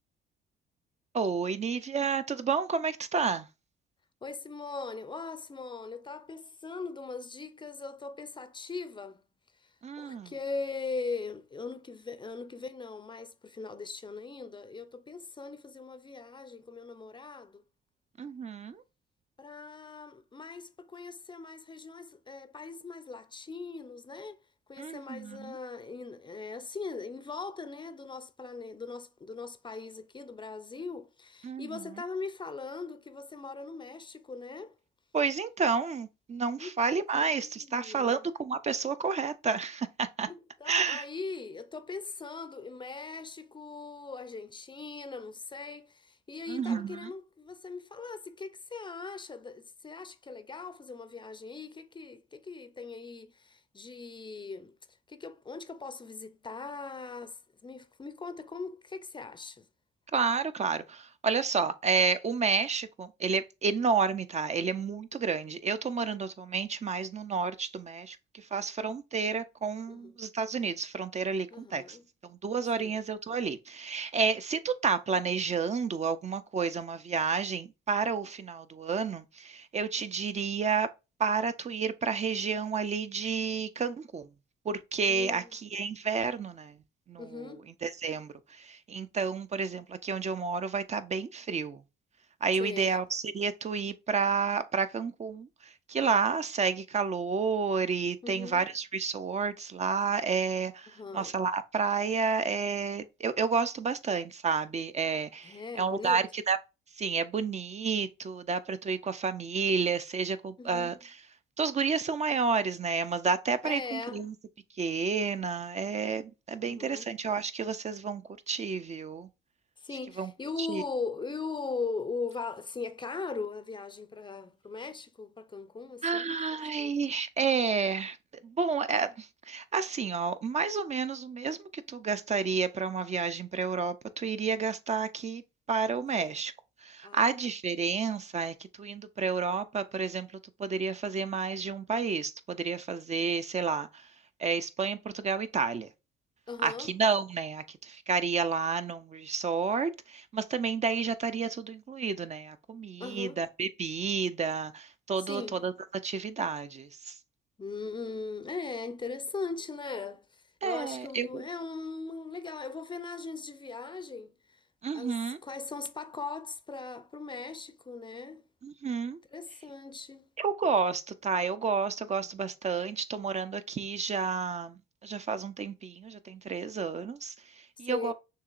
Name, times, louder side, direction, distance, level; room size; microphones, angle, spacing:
voice 1, 1.1-3.5 9.8-10.3 18.2-18.8 24.8-25.6 31.4-31.8 35.1-40.3 40.7-41.0 46.5-47.1 60.1-72.0 72.3-80.9 81.2-84.3 84.7-86.8 87.1-91.8 92.4-106.6 107.0-111.3 111.6-114.3 114.8-119.3 120.2-120.3 120.6-120.8 126.0-128.2 128.4-135.4 135.7-136.5 136.8-140.3 140.6-144.1 144.4-145.9 146.6-155.7 156.0-157.2 160.6-161.4 164.8-165.4 168.6-169.2 170.4-178.1, right 5 dB, 35° right, 0.4 m, -30 dB
voice 2, 4.2-9.2 10.0-17.6 19.4-24.4 24.7-34.7 36.6-36.7 37.1-38.2 40.3-54.8 55.1-59.7 69.9-70.1 71.5-72.0 72.8-73.0 85.1-85.5 87.2-87.7 92.6-93.0 98.2-98.6 101.0-101.3 105.4-106.2 110.6-111.0 113.6-114.2 116.6-117.1 119.8-126.4 126.8-126.9 137.0-137.3 146.5-146.9 153.0-153.4 155.2-155.7 157.6-164.3 164.9-168.5 169.3-170.3 177.8-178.1, left 4 dB, 25° left, 0.5 m, -40 dB
6.5 x 2.8 x 2.4 m
cardioid pair, 90°, 20 cm